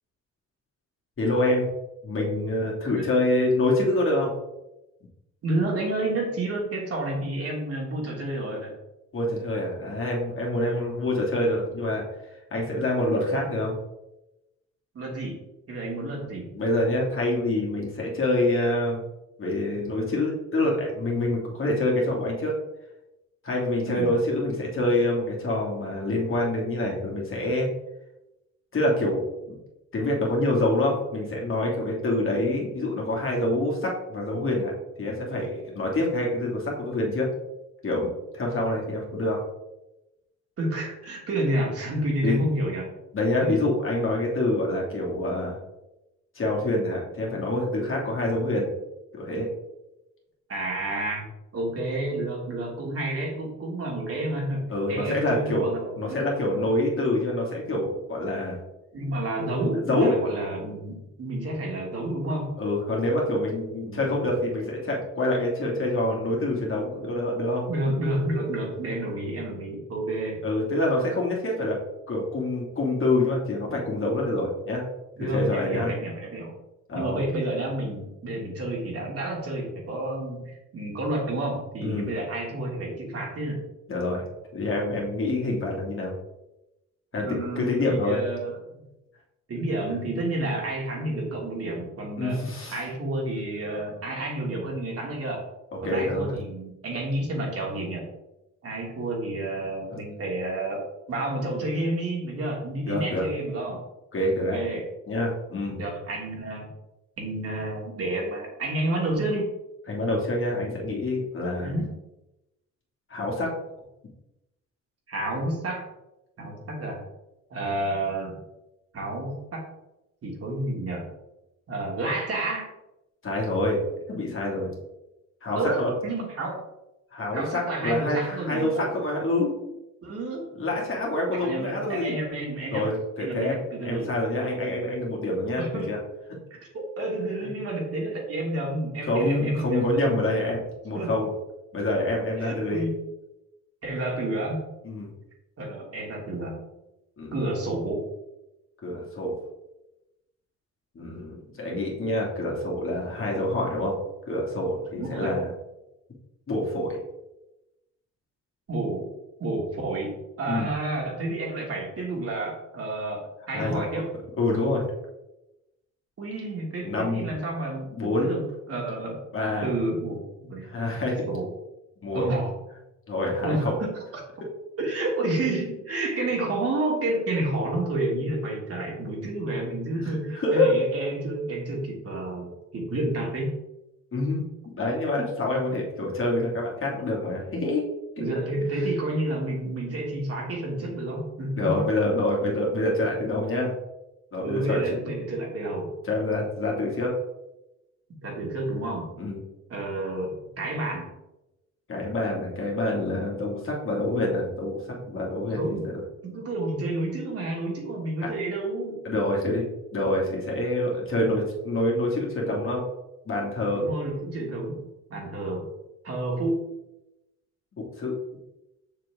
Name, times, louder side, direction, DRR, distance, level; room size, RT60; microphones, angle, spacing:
voice 1, 1.2-1.7 2.0-4.3 9.1-12.0 12.5-13.8 16.5-19.0 19.4-22.5 23.4-27.7 28.7-29.2 29.9-34.7 35.0-37.3 37.8-39.4 42.2-42.4 43.1-45.6 46.3-48.7 49.1-49.5 54.7-55.7 56.0-58.6 59.9-60.1 62.6-67.7 70.4-71.8 72.1-74.8 75.2-75.9 76.9-77.2 81.8-82.1 83.9-84.2 84.5-86.1 87.1-88.2 92.2-92.8 95.7-96.3 99.9-100.0 102.9-103.2 104.1-104.6 105.1-105.8 109.9-111.8 113.1-113.5 123.2-123.8 124.1-124.7 125.4-125.9 127.1-129.5 130.6-132.1 132.7-133.5 133.8-136.0 137.4-137.5 139.0-141.3 141.7-142.8 144.8-145.1 147.2-147.3 148.8-149.4 150.9-154.0 154.3-155.5 156.5-157.0 160.5-160.7 163.5-163.9 164.4-164.8 166.8-167.3 168.0-168.3 169.3-169.7 170.6-171.3 172.0-172.2 173.1-173.7 180.4-180.7 184.1-184.4 184.8-187.8 188.2-188.3 191.6-193.7 194.3-194.9 196.1-197.1 199.2-199.4 201.9-206.0 208.2-208.3 209.0-212.8 213.3-213.8 217.8-218.1, left 1 dB, 45° left, -2 dB, 2.7 m, -26 dB
voice 2, 5.4-8.7 14.9-15.4 15.7-16.5 23.9-24.1 40.6-42.9 43.4-43.5 50.5-51.3 51.5-56.2 58.9-62.6 63.8-64.3 67.7-70.4 75.2-76.5 76.9-83.6 87.1-88.8 89.5-92.4 92.7-95.5 95.8-98.1 98.6-103.8 104.4-104.8 105.8-106.7 107.2-109.5 111.6-111.9 115.1-115.9 116.4-117.0 117.5-118.4 118.9-119.6 120.2-121.0 121.7-122.7 125.5-126.6 127.3-128.9 130.0-130.5 131.3-132.9 133.2-134.1 135.6-135.9 136.7-140.3 141.0-141.1 142.4-143.0 143.8-144.7 145.6-146.5 147.3-148.0 154.9-155.3 158.7-159.1 159.4-164.1 166.2-169.1 169.6-170.6 171.3-171.5 172.1-172.5 173.4-173.9 174.8-183.5 188.2-191.8 194.4-195.9 198.2-199.1 199.7-201.1 205.5-205.9 206.2-209.0 213.7-214.8 215.1-215.7 216.0-216.7, right 2 dB, 50° right, -2 dB, 2.9 m, -30 dB
6.7 x 6.2 x 3.7 m, 0.93 s
cardioid pair, 90°, 30 cm